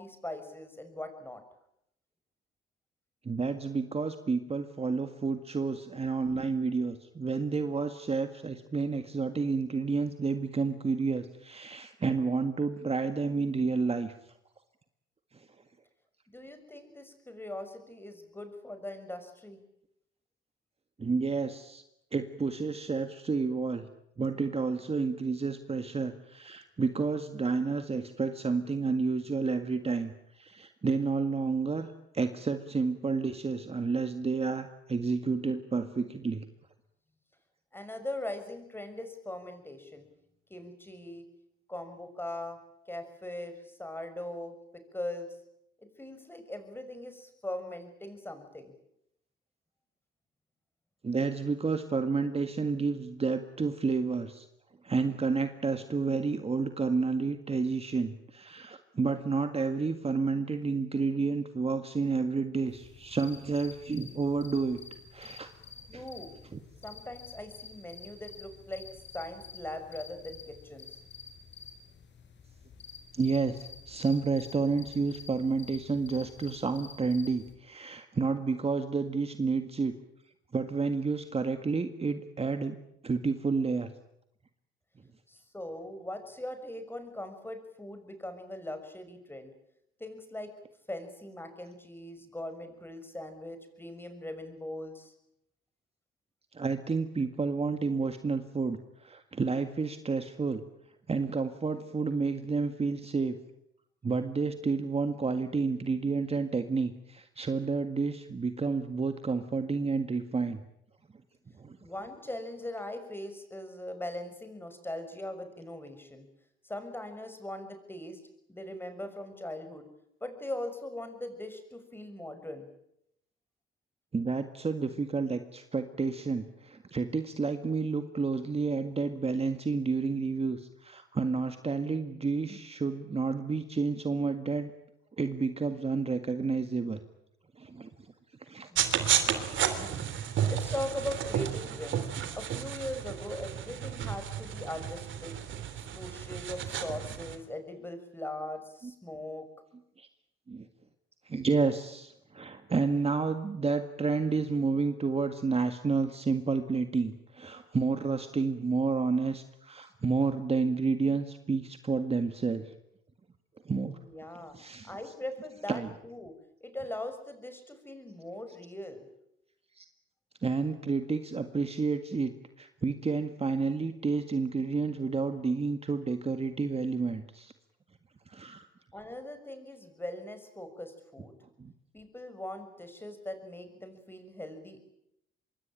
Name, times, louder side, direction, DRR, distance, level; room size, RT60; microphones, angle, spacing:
voice 1, 0.0-1.4 16.3-19.6 37.7-40.1 40.5-41.2 41.7-42.6 42.9-45.4 45.8-48.7 65.9-66.3 66.8-68.9 69.1-71.0 85.3-89.5 90.0-90.5 90.9-95.1 111.8-116.3 116.6-118.2 118.5-119.9 120.2-122.7 138.7-145.3 145.7-149.5 164.0-164.5 164.8-166.3 166.6-169.0 178.9-181.4 181.9-184.8, left 1 dB, 10° left, 8 dB, 6.1 m, -40 dB
voice 2, 3.2-14.1 15.3-15.5 21.0-21.8 22.1-23.9 24.2-36.4 51.0-54.5 54.8-64.8 65.1-65.5 65.9-66.0 66.5-66.6 73.1-79.9 80.5-82.8 83.0-83.9 96.5-100.6 101.1-103.4 104.0-110.6 111.6-111.8 124.1-134.7 135.2-137.0 137.6-137.9 138.4-138.7 150.0-150.1 150.5-150.7 151.3-162.7 163.7-164.0 164.5-164.9 165.7-165.9 169.8-169.9 170.4-177.5 178.3-178.7 181.6-181.7, right 4 dB, 30° right, 8 dB, 1.8 m, -30 dB
sound 1, 62.7-77.5, left 6 dB, 65° left, 6.1 m, -49 dB
sound 2, 138.8-147.4, right 9 dB, 75° right, 3.1 m, -32 dB
26.0 x 22.5 x 9.1 m, 0.78 s
cardioid pair, 90°, 20 cm